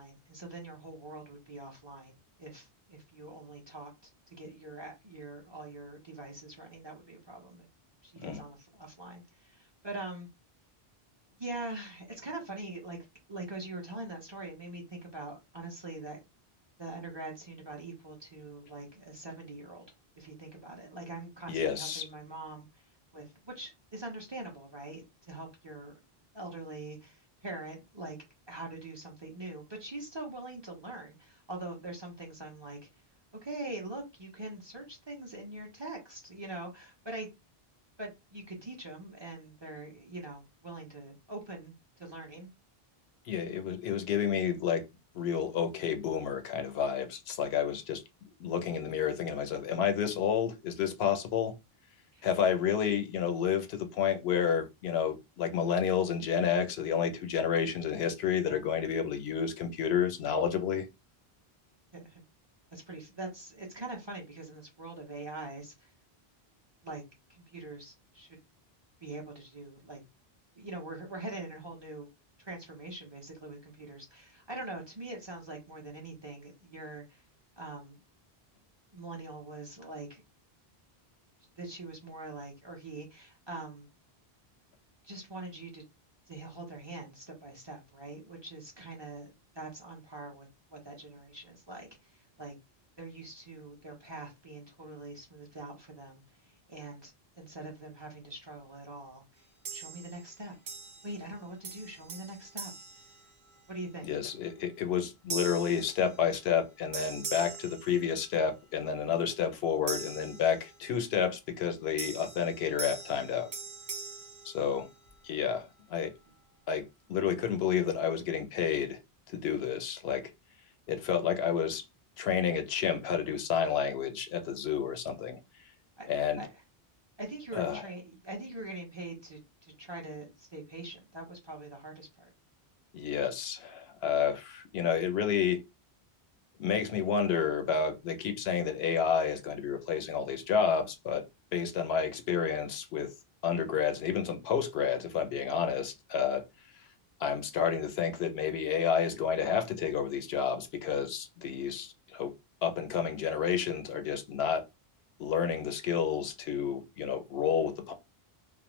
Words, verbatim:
And so then your whole world would be offline if if you only talked to get your your all your devices running. That would be a problem that she gets on offline. But um, yeah, it's kind of funny. Like like as you were telling that story, it made me think about honestly that the undergrad seemed about equal to like a seventy year old if you think about it. Like I'm constantly yes. helping my mom with, which is understandable, right? To help your elderly parent like how to do something new, but she's still willing to learn. Although there's some things I'm like, okay, look, you can search things in your text, you know, but I, but you could teach them and they're, you know, willing to open to learning. Yeah, it was, it was giving me like real okay boomer kind of vibes. It's like I was just looking in the mirror thinking to myself, am I this old? Is this possible? Have I really, you know, lived to the point where, you know, like millennials and Gen X are the only two generations in history that are going to be able to use computers knowledgeably? That's pretty, that's, it's kind of funny because in this world of A Is, like computers should be able to do like, you know, we're, we're headed in a whole new transformation basically with computers. I don't know, to me it sounds like more than anything, your um, millennial was like, that she was more like, or he um, just wanted you to, to hold their hand step by step, right? Which is kind of, that's on par with what that generation is like. Like they're used to their path being totally smoothed out for them. And instead of them having to struggle at all, show me the next step. Wait, I don't know what to do. Show me the next step. What do you think? Yes, it, it was literally step by step and then back to the previous step and then another step forward and then back two steps because the authenticator app timed out. So yeah, I I literally couldn't believe that I was getting paid to do this. Like it felt like I was training a chimp how to do sign language at the zoo or something. And I, I, I think you were uh, trained. I think you were getting paid to to try to stay patient. That was probably the hardest part. Yes, uh, you know, it really makes me wonder about, they keep saying that A I is going to be replacing all these jobs, but based on my experience with undergrads and even some postgrads, if I'm being honest, uh, I'm starting to think that maybe A I is going to have to take over these jobs because these, you know, up and coming generations are just not learning the skills to, you know, roll with the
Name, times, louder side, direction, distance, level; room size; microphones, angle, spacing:
voice 1, 0.0-7.7 8.0-10.3 11.4-13.0 13.3-16.2 16.8-19.8 20.2-22.8 23.1-25.9 26.3-28.2 28.5-32.9 33.4-37.3 38.0-42.5 52.1-52.3 61.9-62.2 62.7-65.9 66.8-67.0 67.3-68.4 69.0-70.0 70.6-72.1 72.4-77.2 77.6-78.0 78.9-80.2 81.6-83.9 85.0-85.8 86.3-92.5 93.0-96.2 96.7-99.5 99.7-100.6 101.0-102.7 103.7-104.1 126.0-126.1 126.4-126.6 127.2-132.3, right 2 dB, 30° right, 0.7 m, -43 dB
voice 2, 21.5-22.1 43.3-44.9 45.1-48.0 48.4-51.5 52.2-60.9 104.0-113.5 114.4-114.9 115.2-116.1 116.7-119.0 119.3-120.3 120.9-121.8 122.2-125.4 126.1-126.4 127.5-127.8 132.9-135.6 136.6-141.2 141.5-143.1 143.4-146.4 147.2-152.3 152.6-154.6 155.2-157.9, left 7 dB, 85° left, 0.8 m, -30 dB
sound 1, 99.6-100.3 100.7-101.4 101.6-103.8 104.3-104.6 105.3-106.6 106.9-108.6 109.9-111.0 112.0-115.2, right 4 dB, 85° right, 0.9 m, -42 dB
2.4 x 2.0 x 3.0 m
omnidirectional pair, 1.0 m